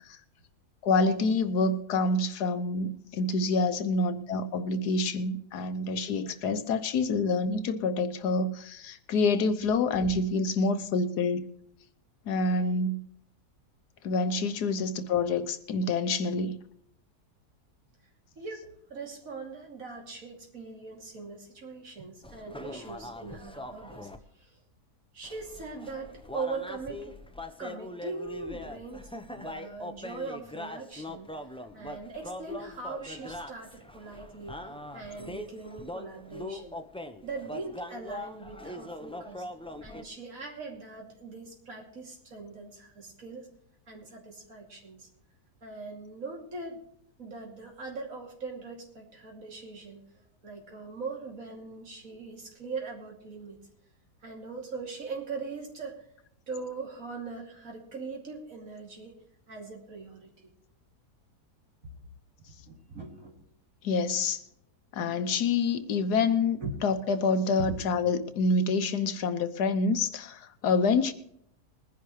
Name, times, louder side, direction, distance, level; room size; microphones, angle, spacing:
voice 1, 0.8-11.4 12.3-13.0 14.0-16.6 63.8-64.4 64.9-71.1, left 3 dB, 85° left, 1.5 m, -27 dB
voice 2, 18.4-24.1 24.3-24.6 25.1-27.1 27.6-29.1 29.3-34.6 34.9-36.8 37.2-39.5 39.8-43.5 43.9-45.1 45.6-46.9 47.2-50.0 50.4-53.6 54.2-56.1 56.5-59.1 59.5-60.5 61.8-61.9 62.6-63.3 66.6-66.7 67.6-67.7, right 4 dB, 55° right, 3.1 m, -40 dB
Dope City Varanasi, 22.2-24.2 25.2-40.0, left 1 dB, 10° left, 0.3 m, -42 dB
21.0 x 10.5 x 3.2 m
omnidirectional pair, 1.7 m